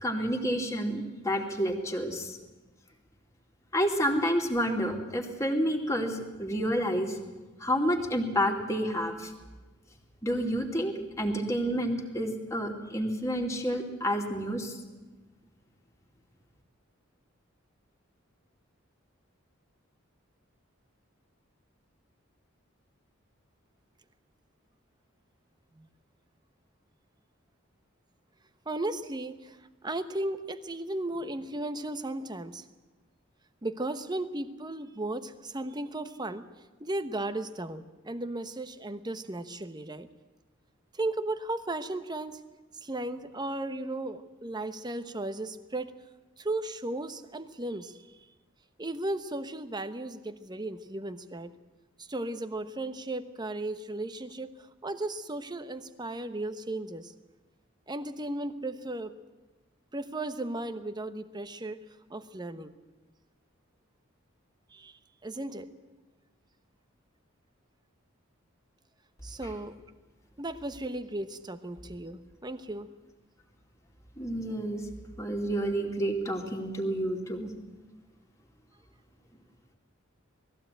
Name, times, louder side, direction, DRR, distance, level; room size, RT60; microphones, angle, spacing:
voice 1, 0.0-2.4 3.7-7.2 7.6-9.3 10.2-14.8 74.2-74.8 75.2-77.5, equal, 15° left, 2 dB, 2.6 m, -29 dB
voice 2, 28.7-32.6 33.6-36.4 36.8-40.1 40.9-42.4 42.7-45.9 46.4-48.2 48.8-51.5 52.0-54.5 54.8-57.1 57.9-59.1 59.9-61.8 62.1-62.7 64.7-65.7 69.2-69.8 70.4-72.9, right 2 dB, 20° right, 11 dB, 1.0 m, -35 dB
20.5 x 15.0 x 9.1 m, 1.2 s
head